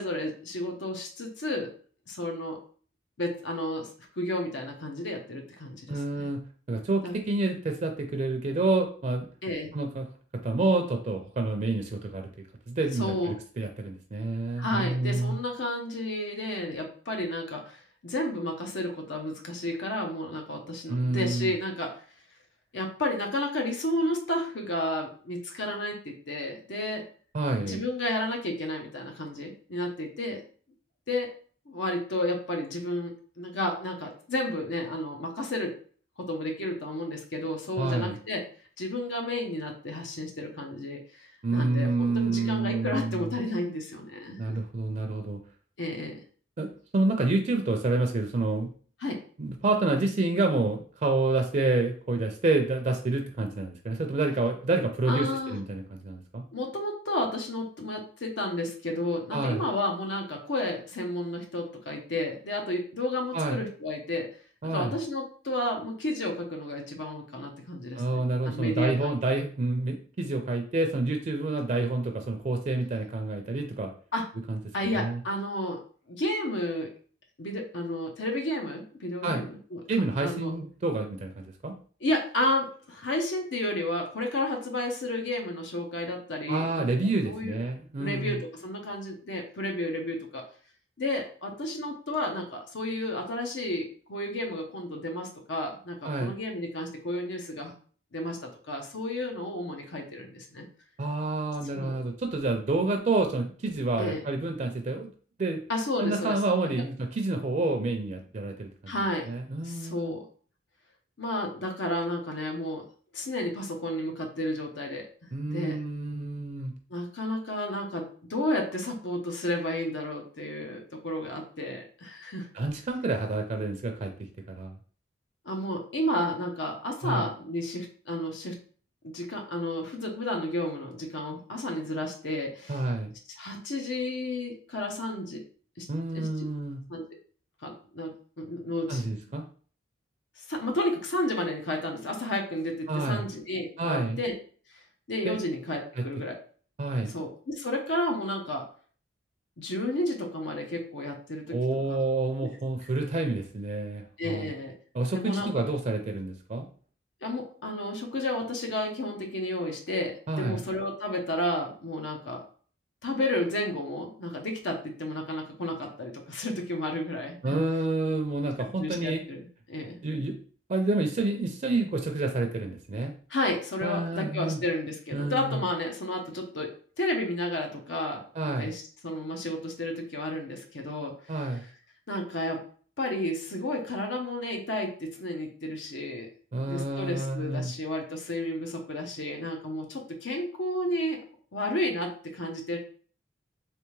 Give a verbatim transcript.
ぞれ仕事をしつつ、その別あの副業みたいな感じでやってるって感じですね。だから長期的に手伝ってくれるけど、まあ、ええ、この方もちょっと他のメインの仕事があるという形で、みんな協力しそう、てやってるんですね。うはい。で、そんん。な感じで、やっぱりなんか、全部任せることは難しいから、もうなんか私うのでし、ん。なんかやっぱりなかなか理想のスタッフが見つからないって言って、で、自はい。分がやらなきゃいけないみたいな感じになっていて、で、割とやっぱり自分がなんか全部ね、あの、任せることもできるとは思うんですけど、そうじゃはい。なくて、自分がメインになって発信してる感じうーなんで、ほんとに時間がいくらあっても足りん。ないんですよね。なるほどなるほど。ええええ。あ、そのなんか YouTube とおっしゃられましたけど、その、はい。パートナー自身がもう顔を出して、声出して、だ出してるって感じなんですかね？それとも誰かを誰かプロデュースしてるみああ。たいな感じなんですか？もともとは私の夫もやってたんですけど、なんかはい。今はもうなんか声専門の人とかいて、で、あと動画も作はい。る人がいて、だからはい。私の夫はもう記事を書くのが一番多いかなって感じですああ、ね。なるほど、あのその台本メディア関係。台うん、め記事を書いて、その YouTube の台本とかその構成みたいに考えたりとかあ、いう感じですあ、いや、かね？あの、ゲーム、ビデあの、テレビゲーム、ビデオゲはい。ームの、かゲームの配あの信動画みたいな感じですか？いや、あ、配信っていうよりは、これから発売するゲームの紹介だったり、ああ、レビューですそういうね。うんうん。レビューとかそんな感じで、プレビュー、レビューとか。で、私の夫はなんかそういう新しいこういうゲームが今度出ますとか、なんかこのはい。ゲームに関してこういうニュースが出ましたとか、そういうのを主に書いてるんですね。ああ、なるほどなるほど。そう。ちょっとじゃあ動画とその記事はええ。役割分担してて、で、あ、そう旦那さんですそうです。いやは主にその記事の方をメインにややられてるって感じなんではい、すね。うーん。そう。まあ、だからなんかね、もう常にパソコンに向かってる状態で、うーで、ん。なかなかなんかどうやってサポートすればいいんだろうっていうところがあって。何時間くらい働かれるんですか？帰ってきてから。あ、もう今なんかはい。朝にシフあの、シフ時間あの、ふず普段の業務の時間を朝にずらして、はい。はちじからさんじ、うーしえ、しちん。さんじかな、んのうさんじちですか？さま、とにかくさんじまでに変えたんです。朝早くに出てってさんじはい。に終わっはい。て、で、よで、じに帰って帰ってくるぐらい。はい。そう。で、それからもうなんか、じゅうにじとかまで結構やってる時とかおお、もうです。ほんフルタイムですね。ええええはえあ。おえ。で、食事とかもうなんかどうされてるんですか？いやもう、あの、食事は私が基本的に用意して、で、もうはい。それを食べたら、もうなんか、食べる前後も、なんかできたって言ってもなかなか来なかったりとかする時もあるぐらい、うーん、もうなんかほん集中してやってとに、る。ええ。ゆゆあ、でも一緒に一緒にこう食事はされてるんですね。はい、それはだけはしてああ、るんですけど、で、あと、うん。まあね、その後ちょっとテレビ見ながらとか、なんか、いはい。しその、ま、仕事してる時はあるんですけど、はい。なんかやっぱりすごい体もね、痛いって常に言ってるし、うで、ストレーん。スだし、割と睡眠不足だし、なんかもうちょっと健康に悪いなって感じて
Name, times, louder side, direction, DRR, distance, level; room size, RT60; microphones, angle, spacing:
voice 1, 0.0-1.7 2.1-2.6 3.2-3.9 4.2-6.3 7.0-7.1 9.4-9.7 13.0-13.3 14.6-17.8 18.0-22.0 22.7-27.0 27.6-30.4 31.1-31.3 31.7-35.7 36.2-38.4 38.8-44.6 45.8-46.2 49.0-49.2 55.0-55.6 56.5-64.3 64.6-69.2 74.1-74.3 74.7-75.8 76.1-76.9 77.4-79.8 80.2-80.5 82.0-87.6 88.0-90.4 91.0-97.7 98.1-100.7 101.7-101.9 104.0-104.2 105.7-106.4 108.9-109.3 109.6-110.3 111.2-112.8 113.1-115.1 115.5-115.8 116.9-122.5 125.4-128.6 129.1-132.8 133.4-135.4 135.8-135.9 136.1-136.3 136.9-137.0 137.6-139.1 140.5-144.3 145.1-146.4 147.1-148.7 149.6-151.6 151.9-152.0 154.2-154.7 155.1-155.6 157.2-162.4 163.0-167.6 168.8-170.0 173.3-181.1 182.1-182.6 183.0-186.3 186.7-191.2 191.5-192.8, left 1 dB, 85° left, 3 dB, 0.9 m, -32 dB
voice 2, 5.9-9.3 9.7-10.0 10.4-12.3 12.7-15.4 20.9-21.5 27.3-27.8 37.8-38.2 41.4-43.3 44.4-45.4 46.6-48.7 49.4-56.5 59.3-59.7 63.3-63.6 64.6-65.0 68.0-73.9 74.5-74.6 75.0-75.2 79.2-79.4 79.9-81.7 86.5-88.4 96.0-96.3 101.0-105.1 105.4-105.6 106.0-108.9 109.3-110.1 115.3-116.7 122.5-124.1 124.5-124.7 127.0-127.2 132.7-133.1 135.9-136.8 138.9-139.4 142.9-143.2 143.8-144.2 145.2-145.4 146.8-147.1 151.5-154.5 154.9-156.7 160.3-160.6 167.4-169.2 170.0-170.4 170.7-173.1 173.8-174.6 175.1-175.6 178.4-178.7 181.3-181.6 186.5-187.7, right 2 dB, 40° right, 4 dB, 0.4 m, -28 dB
3.4 x 3.2 x 3.1 m, 0.43 s
head